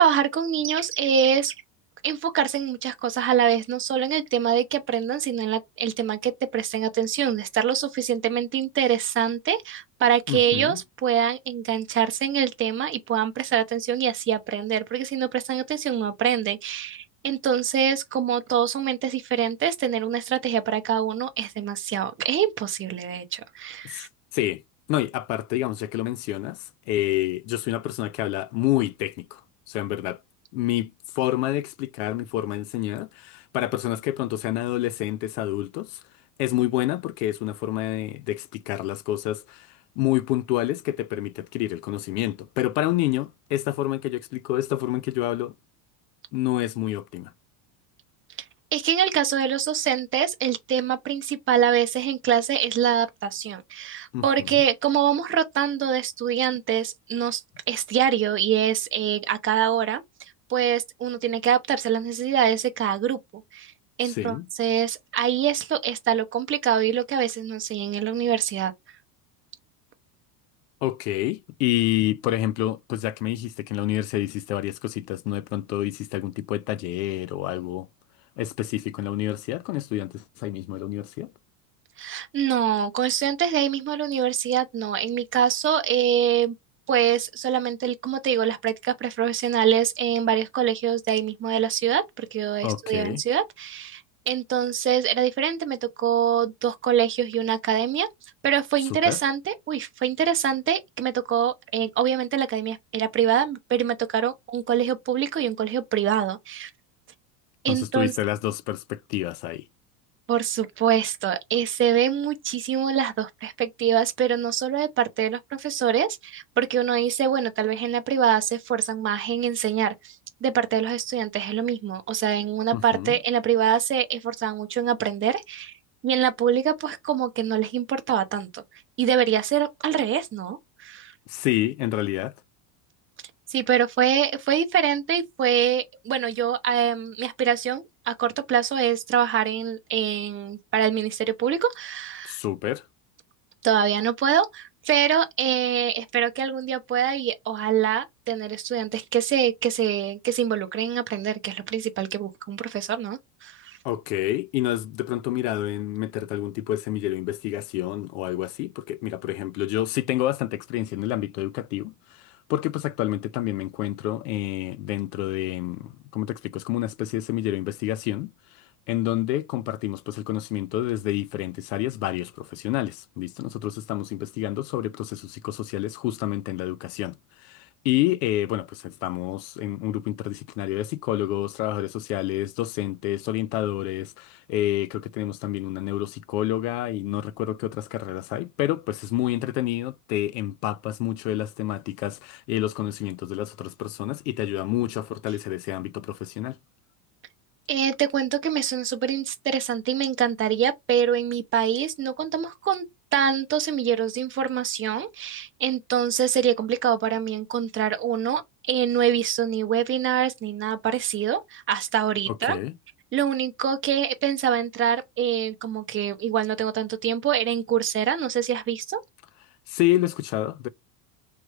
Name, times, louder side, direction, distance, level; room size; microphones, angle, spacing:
voice 1, 0.0-1.5 2.0-24.1 48.7-57.4 57.7-60.0 60.5-63.2 63.5-63.7 64.0-68.7 82.0-86.5 86.9-98.1 98.4-106.7 107.6-108.1 110.3-120.2 120.4-125.7 126.0-128.6 129.0-131.1 133.5-142.4 143.6-153.8 197.7-202.8 203.1-208.4 208.7-212.6 213.1-219.0, right 9 dB, 25° right, 0.8 m, -24 dB
voice 2, 10.3-10.8 23.8-24.1 24.3-24.6 24.9-29.4 29.7-30.2 30.5-36.0 36.4-39.7 40.0-45.5 46.3-47.3 54.1-54.6 64.1-64.4 70.8-77.9 78.4-81.3 92.6-93.2 99.1-99.2 107.7-109.6 122.7-123.2 131.3-132.3 142.2-142.8 153.8-168.3 168.9-177.1 177.4-196.6 212.3-212.7 219.7-220.7, left 15 dB, 75° left, 0.6 m, -28 dB
3.3 x 3.1 x 4.6 m
supercardioid pair, 120°, 48 cm